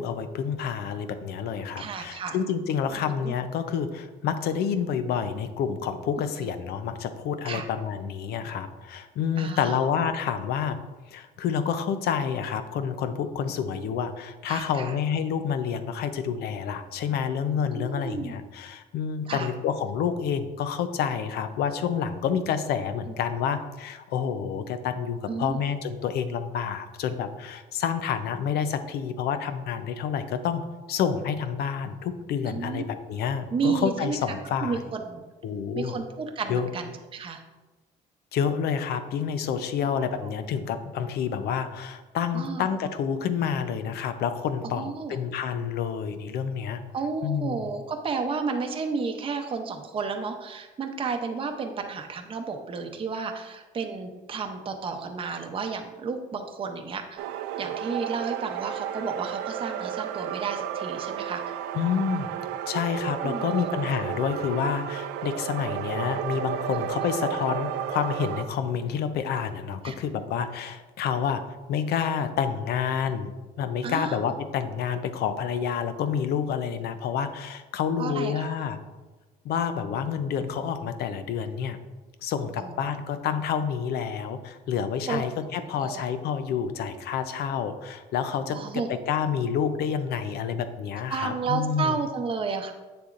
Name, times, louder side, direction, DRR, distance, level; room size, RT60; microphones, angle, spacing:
voice 1, 0.0-10.8 11.1-30.6 30.9-34.8 35.4-35.9 36.5-36.7 38.3-46.8 47.2-47.7 61.7-62.3 62.7-78.8 79.4-81.8 82.2-92.0, left 7 dB, 70° left, 10 dB, 0.6 m, -28 dB
voice 2, 1.8-2.4 2.9-3.0 3.2-3.3 6.4-6.5 7.4-7.6 9.4-9.9 14.5-14.9 17.7-18.3 19.3-19.5 23.1-23.2 25.3-25.6 32.4-32.8 33.5-34.2 34.6-35.2 35.7-37.4 39.8-40.0 42.3-42.7 44.8-45.2 46.9-57.3 57.6-61.6 63.2-63.7 69.8-70.0 73.8-74.2 78.0-78.5 82.6-82.8 85.1-86.0 88.5-88.9 91.1-92.7, right 5 dB, 30° right, 4 dB, 0.7 m, -32 dB
Fmaj-calm flange, 57.2-68.4, right 10 dB, 85° right, 0.4 m, -32 dB
7.9 x 6.8 x 2.5 m, 1.2 s
cardioid pair, 110°, 17 cm